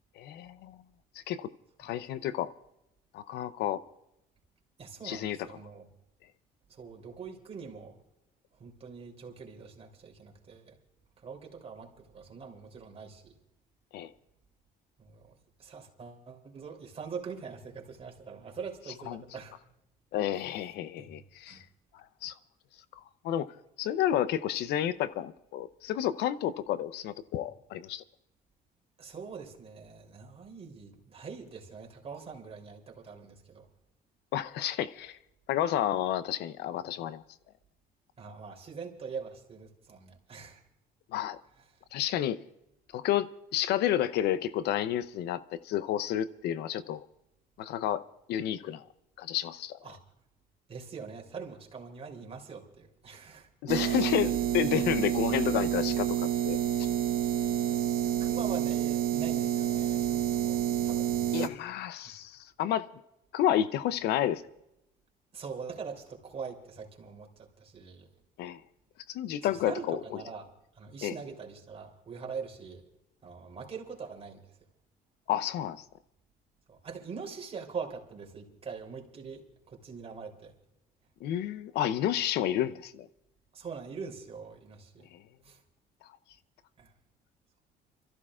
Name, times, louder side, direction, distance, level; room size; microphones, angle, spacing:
voice 1, 0.2-0.8 1.3-1.5 1.8-2.5 3.1-3.8 5.0-5.5 13.9-14.1 19.1-19.2 20.1-21.6 21.9-22.4 23.2-28.0 34.3-35.2 35.5-37.2 41.1-41.4 41.9-42.4 42.9-47.1 47.6-48.0 48.3-48.8 49.2-49.8 53.6-56.6 61.3-62.9 63.3-64.4 68.4-68.6 69.1-70.2 71.0-71.2 75.3-75.8 81.2-83.1 85.1-85.2, left 11 dB, 80° left, 0.6 m, -30 dB
voice 2, 4.8-5.9 6.7-8.0 8.6-10.8 11.2-13.3 15.0-15.3 15.6-19.5 21.0-21.1 21.5-21.6 29.0-33.7 38.2-40.6 49.8-50.0 50.7-53.5 57.4-61.1 65.3-68.1 69.4-72.8 73.2-74.4 76.7-80.5 83.5-85.1 85.4-85.6 86.8-86.9, right 5 dB, 35° right, 3.2 m, -43 dB
sound 1, 53.7-61.5, right 11 dB, 60° right, 1.1 m, -29 dB
30.0 x 14.5 x 2.4 m
cardioid pair, 110°, 17 cm